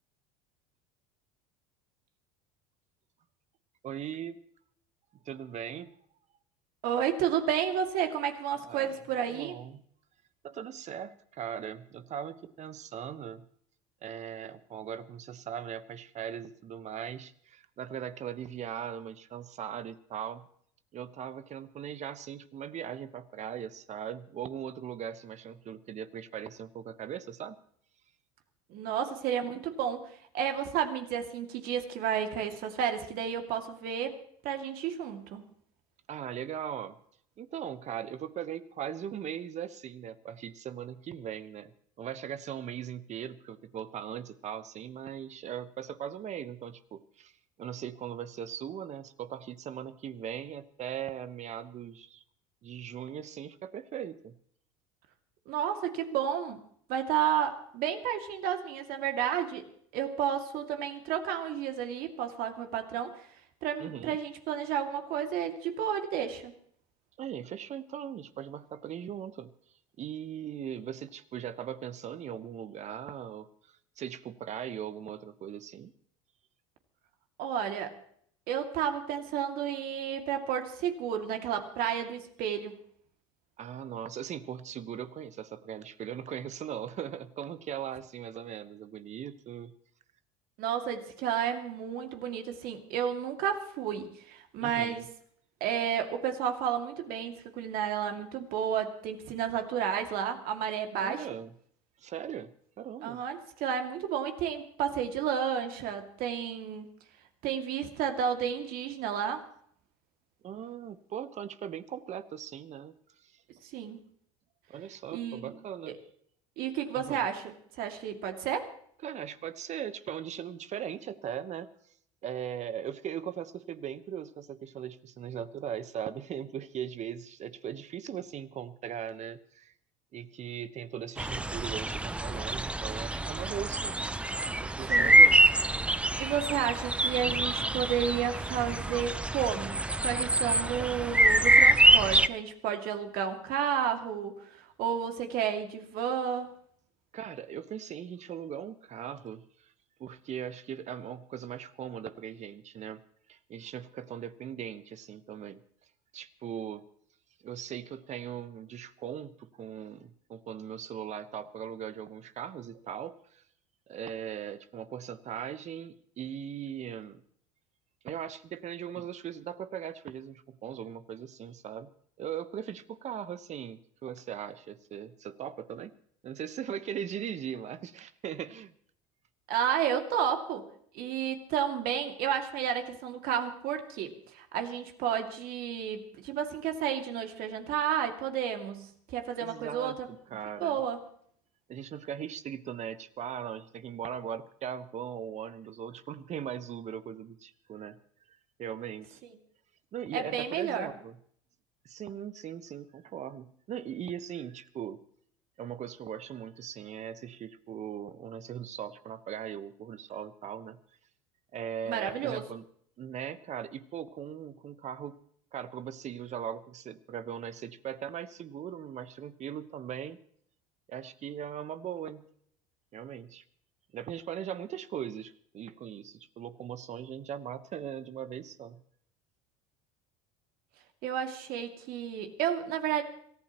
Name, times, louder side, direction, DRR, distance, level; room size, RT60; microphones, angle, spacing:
voice 1, 3.8-4.4 5.2-5.9 8.6-9.0 9.3-9.8 10.4-13.5 14.0-20.5 20.9-27.6 36.1-36.9 37.4-47.3 47.6-52.2 52.6-54.4 63.8-64.2 67.2-69.5 70.0-75.9 83.6-89.7 94.6-95.0 101.0-101.5 102.0-103.2 110.4-113.3 114.7-116.0 116.9-117.2 119.0-121.7 122.2-129.7 130.1-134.0 134.4-135.4 147.1-149.7 150.0-153.0 153.3-155.6 156.1-156.8 157.4-163.4 163.9-167.2 168.0-171.9 172.2-175.9 176.2-178.7 189.4-190.8 191.7-198.0 198.3-199.2 199.9-201.2 201.8-205.0 205.6-210.8 211.5-212.6 213.0-215.2 215.5-220.2 220.9-222.2 222.9-223.4 223.9-228.8, right 9 dB, 45° right, 13 dB, 1.2 m, -39 dB
voice 2, 6.8-9.6 28.7-34.2 34.4-35.4 55.5-56.6 56.9-59.7 59.9-63.3 63.6-66.5 77.4-78.0 78.5-82.8 90.6-95.0 95.6-101.3 103.0-106.9 107.4-109.5 113.6-114.0 115.1-115.5 116.6-118.7 134.9-135.2 136.2-146.5 179.5-180.7 180.9-190.1 190.6-191.0 200.1-200.9 211.9-212.4 231.0-233.0, right 9 dB, 60° right, 5 dB, 2.4 m, -31 dB
sound 1, 131.2-142.3, right 2 dB, 5° right, 0.6 m, -25 dB
27.0 x 14.5 x 3.0 m, 0.63 s
hypercardioid pair, 80°, 17 cm